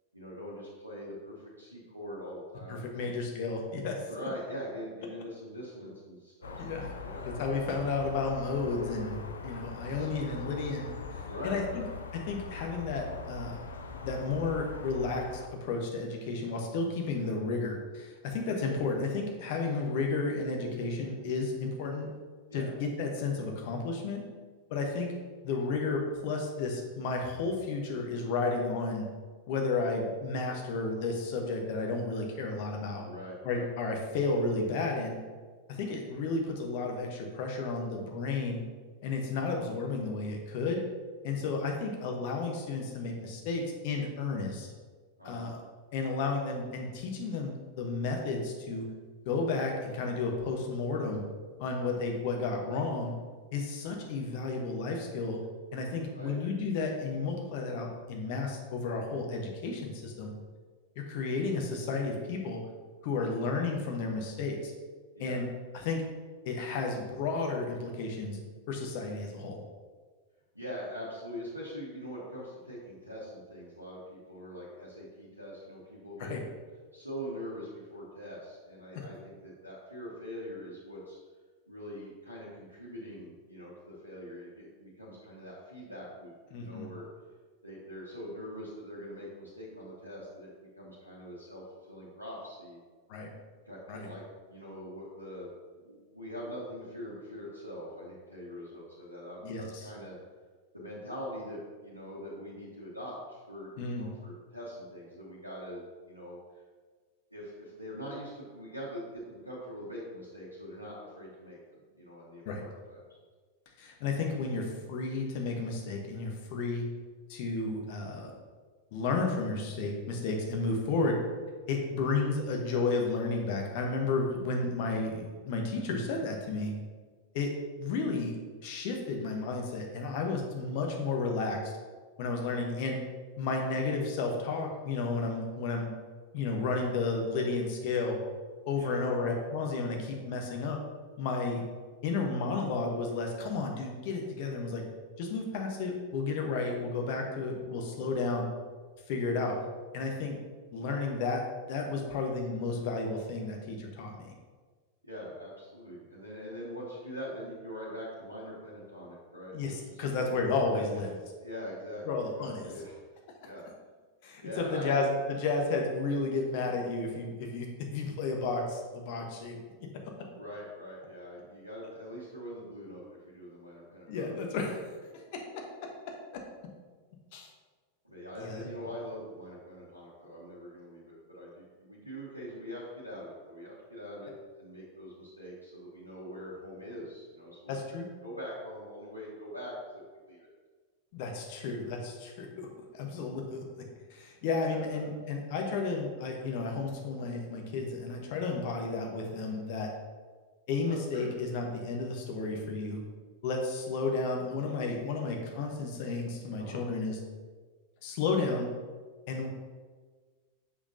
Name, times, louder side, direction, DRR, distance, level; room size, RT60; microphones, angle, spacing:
voice 1, 0.1-3.1 4.1-7.3 11.3-11.8 22.5-22.7 33.0-33.6 45.2-45.5 56.1-56.5 65.1-65.4 70.5-76.3 76.9-81.2 81.7-87.0 87.6-92.8 93.6-94.2 94.5-95.5 95.8-100.2 100.7-106.4 107.3-113.0 122.7-122.8 138.7-138.9 148.2-148.4 155.0-160.0 160.7-161.1 161.4-162.0 162.3-163.0 163.4-163.6 164.4-165.0 170.4-174.6 178.0-184.3 184.6-190.0 190.3-190.5 194.7-194.8 200.8-201.3 206.6-206.8, equal, 90° right, -7 dB, 1.1 m, -43 dB
voice 2, 2.7-4.0 6.6-6.9 7.3-11.8 12.3-13.6 14.0-15.2 15.5-22.1 22.5-24.2 24.7-25.1 25.4-29.1 29.5-33.0 33.4-35.2 35.7-38.6 39.0-40.8 41.2-44.7 45.2-45.6 45.9-48.9 49.2-51.2 51.6-53.1 53.5-55.4 55.7-60.3 61.1-62.6 63.0-64.7 65.2-65.5 65.7-66.0 66.4-68.4 68.7-69.6 76.2-76.4 78.9-79.0 86.5-86.9 93.1-93.3 93.9-94.1 99.4-99.9 103.8-104.1 112.5-112.6 113.8-116.8 117.3-118.3 118.9-121.2 121.7-126.7 127.3-127.5 127.8-128.3 128.6-131.7 132.2-133.0 133.4-135.9 136.3-138.2 138.7-140.8 141.2-141.6 142.0-144.8 145.2-148.4 149.1-149.5 149.9-150.4 150.7-154.3 159.5-161.1 162.1-162.7 164.2-170.1 174.1-174.8 175.1-176.4 177.3-177.5 178.4-178.7 187.7-188.1 191.1-192.7 192.9-193.6 194.1-199.9 200.7-203.0 203.4-207.2 208.0-208.7 209.3-209.5, left 3 dB, 50° left, 2 dB, 1.0 m, -32 dB
sound 1, 6.4-15.5, left 5 dB, 70° left, 0.5 m, -42 dB
6.0 x 5.8 x 2.7 m, 1.4 s
figure-of-eight pair, 90°, 0 cm